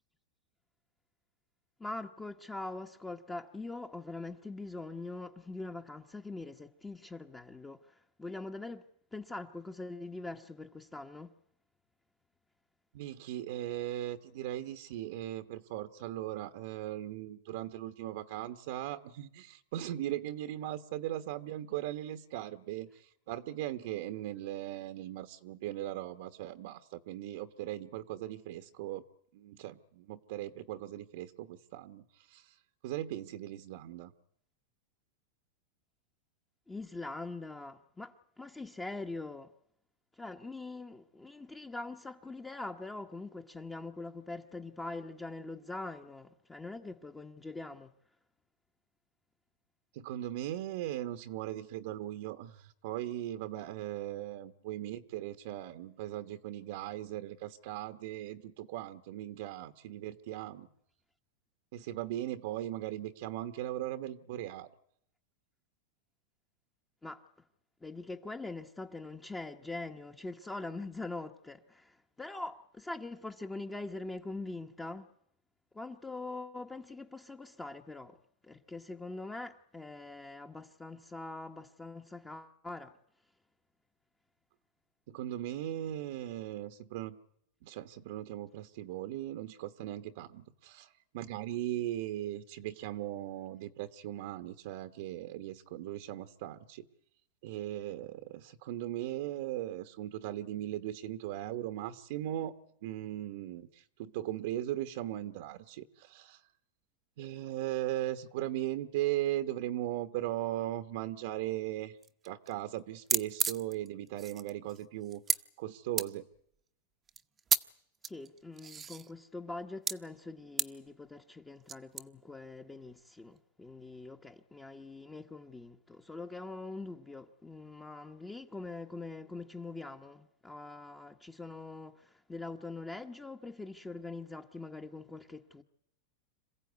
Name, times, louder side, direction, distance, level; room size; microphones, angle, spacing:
voice 1, 1.8-8.9 9.1-11.3 36.7-39.5 40.1-47.9 67.0-67.5 67.8-75.1 75.7-78.2 78.4-83.0 118.1-135.6, left 2 dB, 10° left, 1.2 m, -43 dB
voice 2, 12.9-29.0 29.3-32.5 32.8-34.1 49.9-60.7 61.7-64.7 85.1-87.2 87.6-96.9 97.4-102.5 102.8-106.4 107.2-112.0 112.2-115.2 115.6-116.3, right 13 dB, 65° right, 1.3 m, -38 dB
sound 1, 112.0-112.5 112.8-112.9 113.1-115.4 116.0-116.1 117.1-117.6 118.0-119.1 119.9-120.0 120.6-120.7 121.7-122.0, right 7 dB, 20° right, 1.0 m, -31 dB
27.0 x 15.5 x 9.5 m
supercardioid pair, 130°, 0 cm